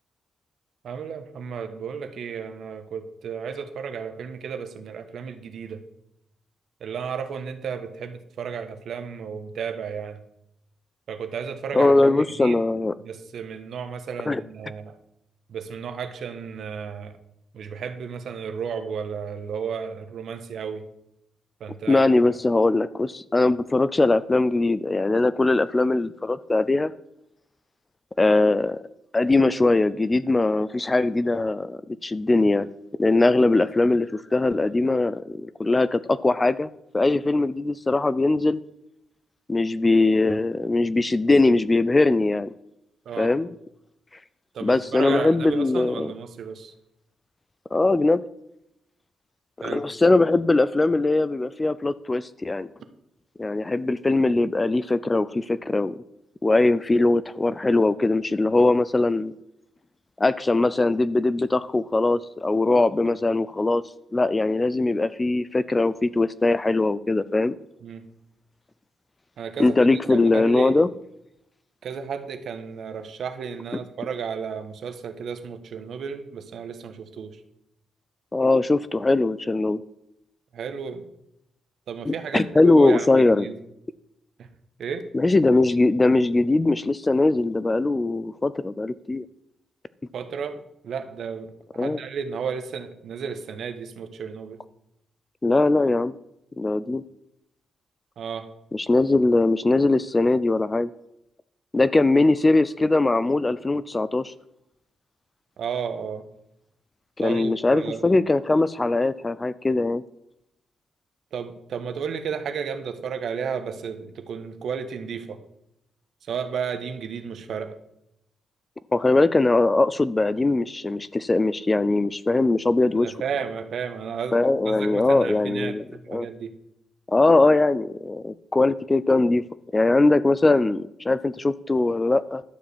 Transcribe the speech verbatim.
عامل ايه يا محمد؟ بقول لك ايه، انا كنت عايز اتفرج على فيلم كده بس من الافلام الجديده. اللي انا اعرفه ان انت بتحب تتفرج على الافلام ومتابع يعني. فكنت عايز اتفرج على اه لا، فيلم بص جديد انا بس من نوع مثلا بس من نوع اكشن. آه، مش بحب مثلا الرعب ولا اللي هو الرومانسي قوي. فانت اسمعني بس هقول لك. بص انا ما بتفرجش على افلام جديده، يعني انا كل الافلام اللي اتفرجت عليها آه قديمه شويه. الجديد ما فيش حاجه جديده بتشدني، يعني لان اغلب الافلام اللي شفتها القديمه كلها كانت اقوى حاجه. في اي فيلم جديد الصراحه بينزل مش بي مش بيشدني، مش بيبهرني يعني. اه فاهم؟ طب بس بتتفرج انا على بحب اجنبي ال اصلا ولا مصري بس؟ اه اجنبي. حلو. بس انا بحب الافلام اللي هي بيبقى فيها بلوت تويست يعني. يعني أحب الفيلم اللي يبقى ليه فكرة وفيه فكرة و... وقايم فيه لغة حوار حلوة وكده، مش اللي هو مثلا أكشن مثلا دب دب طخ وخلاص، أو رعب مثلا وخلاص. لا يعني لازم يبقى فيه فكرة وفيه تويستاية حلوة وكده. فاهم؟ مم. انا كذا أنت حد ليك في كان قال النوع لي ده؟ كذا حد كان رشح لي ان انا اتفرج على مسلسل كده اسمه تشيرنوبل، بس انا لسه ما شفتوش. آه شفته، حلو تشيرنوبل. حلو. طب ما في حاجات حلو حلوه يعني وقصير. جديده. ايه؟ ماشي، ده مش ج... ده مش جديد، مش لسه نازل، ده بقاله فترة، بقاله كتير. فتره؟ لا ده حد آه قال لي ان هو لسه نازل السنه دي، اسمه تشيرنوبل. لا لا يا عم، ده قديم. اه. مش نازل مش نازل السنة دي ولا حاجة. ده كان ميني سيريس كده معمول ألفين وتسعتاشر. اه. اه. كان طيب. مش عارف، مش فاكر، كان خمس حلقات حاجة حاجة كده يعني. طب طب ما تقول لي كده حاجه جامده اتفرج عليها بس تكون كواليتي نظيفه، سواء بقى قديم جديد مش فارقه. هو خلي بالك انا اقصد بقديم، مش مش تسا مش يعني مش فاهم، مش ابيض انا واسود. فاهم انا فاهم انا قصد- فاهم قصدك يعني، اه مثلا يعني الفينات اه الحاجات دي. اه آه، يعني كواليتي كده كده نضيفة. يعني عندك مثلا، مش عارف انت شفته ولا لا،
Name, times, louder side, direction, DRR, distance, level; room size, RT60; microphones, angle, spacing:
voice 1, 0.8-5.8 6.8-10.2 11.1-12.6 13.0-15.0 15.5-17.1 17.5-20.8 21.6-22.1 43.0-43.3 44.5-46.7 49.6-49.8 63.0-63.1 67.8-68.0 69.4-70.8 71.8-77.4 80.5-81.0 81.9-83.5 84.4-84.5 84.8-85.1 90.1-94.6 98.2-98.5 105.6-106.2 107.2-108.0 111.3-115.4 116.2-117.8 123.0-124.4 124.6-126.5, right 6 dB, 60° right, 9 dB, 1.3 m, -33 dB
voice 2, 11.7-12.9 14.3-14.4 21.9-26.9 28.2-28.8 29.1-32.7 33.0-36.7 36.9-38.6 39.5-42.5 43.1-43.5 44.6-46.1 47.7-48.2 49.6-52.7 53.4-56.0 56.4-59.3 60.2-63.8 64.1-67.5 69.6-70.9 78.3-79.8 82.1-83.5 85.1-89.3 91.8-92.0 95.4-96.1 96.6-97.0 98.7-100.9 101.7-104.3 107.2-110.0 118.9-123.1 124.3-126.3 127.1-129.4 129.7-132.4, left 2 dB, 15° left, 16 dB, 0.4 m, -21 dB
12.0 x 5.0 x 8.4 m, 0.82 s
cardioid pair, 145°, 0 cm